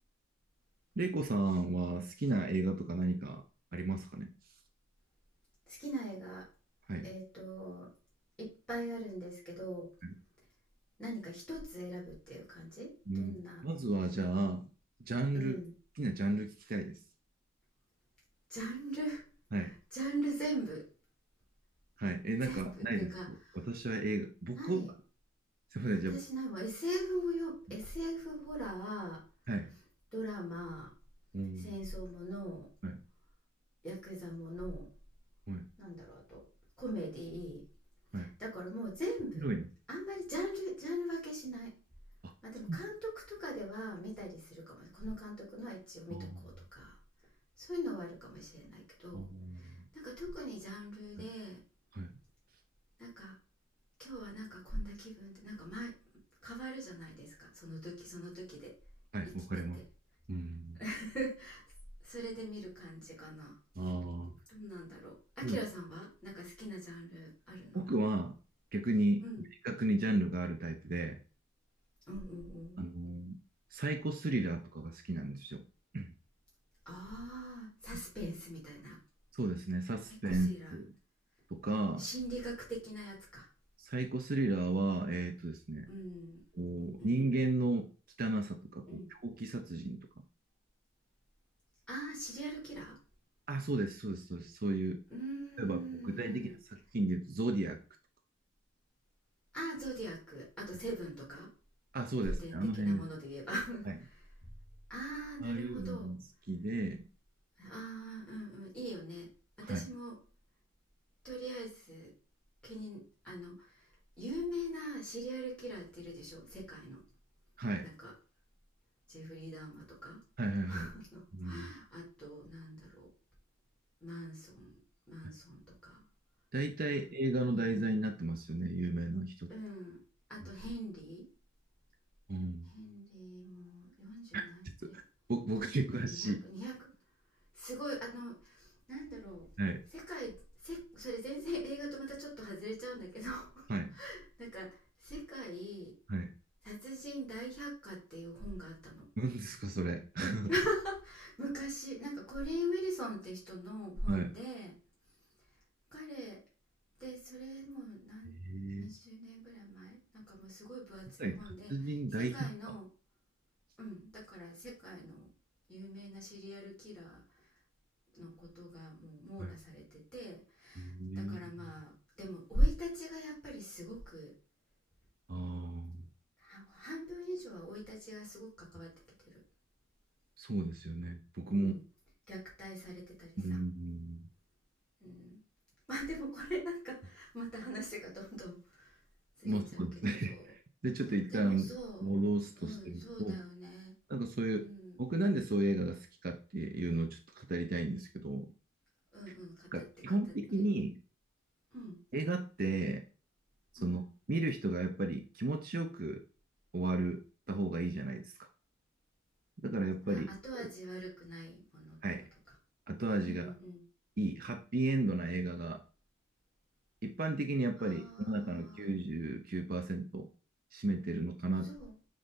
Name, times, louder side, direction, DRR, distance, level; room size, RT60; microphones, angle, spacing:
voice 1, 1.0-3.4 3.7-4.3 6.9-7.1 10.0-10.1 13.1-13.3 13.6-14.7 15.0-15.5 16.0-17.0 19.5-19.7 22.0-23.1 23.5-24.8 25.7-26.1 29.5-29.7 31.3-31.7 32.8-33.0 35.5-35.7 38.1-38.3 39.4-39.6 42.2-42.3 42.7-42.8 46.1-46.3 49.1-49.7 51.2-51.3 51.9-52.1 59.1-59.8 60.3-60.8 63.8-64.3 65.4-65.6 67.7-68.4 68.7-69.3 69.6-71.2 72.8-73.4 73.7-75.6 75.9-76.1 79.3-80.9 81.5-82.0 83.8-85.9 86.5-87.9 88.2-90.0 93.5-95.0 95.6-95.8 96.0-96.5 96.9-97.8 101.9-103.0 105.4-106.2 106.5-107.1 109.6-109.8 117.6-117.9 120.4-120.9 121.3-121.7 126.5-129.5 132.3-132.7 134.3-134.4 134.9-135.0 135.3-136.4 139.6-139.8 143.7-144.0 146.1-146.3 149.2-150.5 154.1-154.3 158.4-158.9 161.2-161.4 161.7-162.7 169.4-169.5 170.8-171.5 175.3-176.0 180.4-181.7 183.4-184.2 189.4-190.3 190.8-191.7 192.0-193.4 194.1-194.7 195.0-198.5 199.7-201.0 202.1-203.0 203.8-204.0 204.3-206.2 206.7-207.2 207.5-208.3 209.6-210.3 210.5-210.7 212.0-212.2 212.9-213.4 214.2-215.8 217.0-220.3 220.7-221.7, right 2 dB, 45° right, 5 dB, 0.7 m, -34 dB
voice 2, 5.7-6.5 7.0-7.9 8.4-9.9 11.0-13.6 15.3-15.7 18.5-19.2 19.9-20.9 22.4-23.3 23.5-23.6 24.5-24.9 25.9-29.3 30.1-30.9 31.6-32.7 33.8-34.9 35.8-36.4 36.8-37.6 38.1-39.5 39.9-41.8 42.4-47.0 47.6-49.3 49.5-51.6 53.0-53.4 54.0-56.0 56.4-58.7 59.5-59.8 60.8-61.6 62.0-63.6 64.5-67.9 69.2-69.5 72.1-72.8 76.8-79.0 80.1-80.8 82.0-83.5 85.9-86.4 87.0-87.2 88.9-89.1 91.9-93.0 95.1-96.5 99.5-101.5 102.2-104.5 104.9-106.1 107.6-109.3 109.6-110.2 111.2-112.1 112.6-113.9 114.2-117.0 117.8-118.1 119.1-120.2 120.7-123.1 124.0-124.7 125.1-126.0 126.9-127.0 127.3-127.8 129.5-130.0 130.3-131.3 132.6-135.0 135.6-136.9 137.5-139.5 139.9-146.0 146.6-149.1 150.5-154.7 155.9-156.4 157.0-158.4 158.8-161.7 162.2-162.9 163.8-165.3 165.7-167.2 168.1-174.3 176.4-178.9 179.2-179.4 181.5-181.8 182.3-183.6 185.0-185.4 185.9-189.0 189.4-189.9 190.2-190.4 191.3-192.1 192.6-193.9 194.5-195.0 199.1-200.1 200.5-200.7 201.7-202.0 203.8-204.0 210.1-212.0 213.2-213.8 217.8-218.9 221.6-221.9, right 1 dB, 5° left, -6 dB, 3.3 m, -42 dB
7.0 x 3.9 x 3.8 m, 0.35 s
head